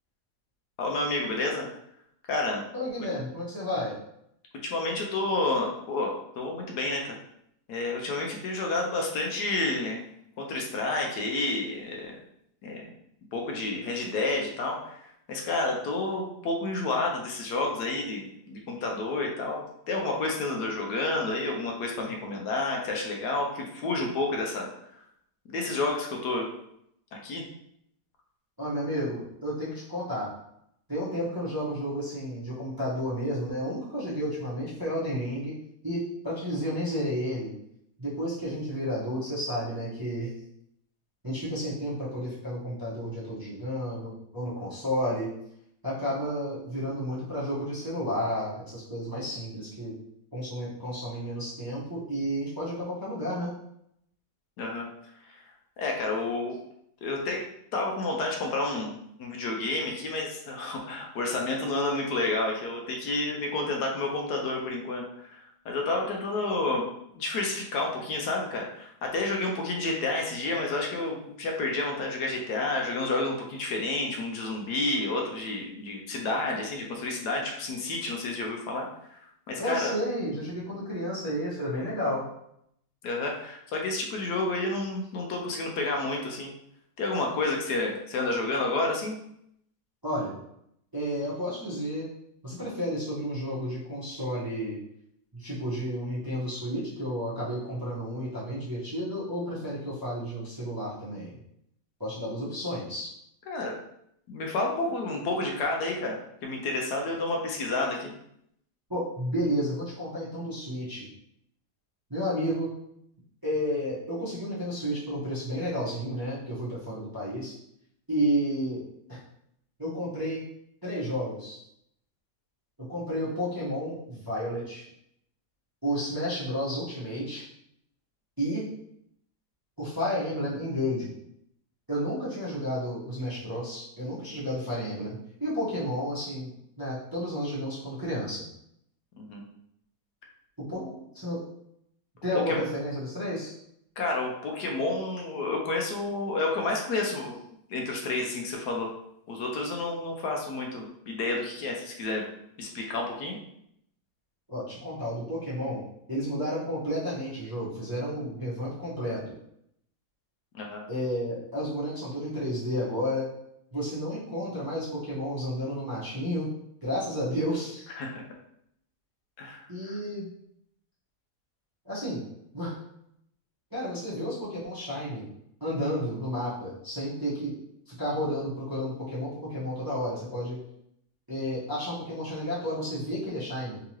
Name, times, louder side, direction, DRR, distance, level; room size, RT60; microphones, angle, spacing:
voice 1, 0.8-1.7 2.3-2.6 4.6-7.2 7.7-10.0 10.4-12.1 12.6-12.9 13.3-15.0 15.3-24.7 25.5-26.5 27.2-27.4 54.6-54.9 55.3-55.4 55.8-56.5 57.0-57.4 57.7-66.9 67.1-78.9 79.1-79.2 79.5-79.9 83.0-86.5 87.0-89.2 103.5-103.8 104.3-108.1 139.2-139.4 140.7-140.9 142.5-142.6 144.0-147.4 147.7-148.9 149.3-152.2 152.6-153.4 160.5-160.8 168.0-168.2 169.4-170.0, left 2 dB, 75° left, 1 dB, 1.2 m, -30 dB
voice 2, 2.7-4.0 28.6-30.3 30.9-35.5 35.8-37.5 38.0-40.3 41.2-45.3 45.8-49.9 50.3-53.5 79.6-82.2 90.0-90.4 90.9-92.1 92.4-94.8 95.3-101.4 102.0-103.1 108.9-111.1 112.1-112.7 113.4-117.6 118.1-118.8 119.1-119.2 119.8-120.4 120.8-121.6 122.8-124.9 125.8-127.4 128.4-128.6 129.8-131.1 131.9-136.5 136.8-138.4 140.7-140.8 141.1-141.4 142.2-143.5 154.5-155.8 156.1-159.3 160.9-163.3 163.7-166.5 166.8-167.9 169.7-170.3 171.8-172.2 172.5-172.7 173.7-175.3 175.6-177.5 177.9-180.6 181.3-183.8, equal, 15° right, -9 dB, 0.8 m, -31 dB
3.6 x 2.8 x 3.0 m, 0.74 s
omnidirectional pair, 1.8 m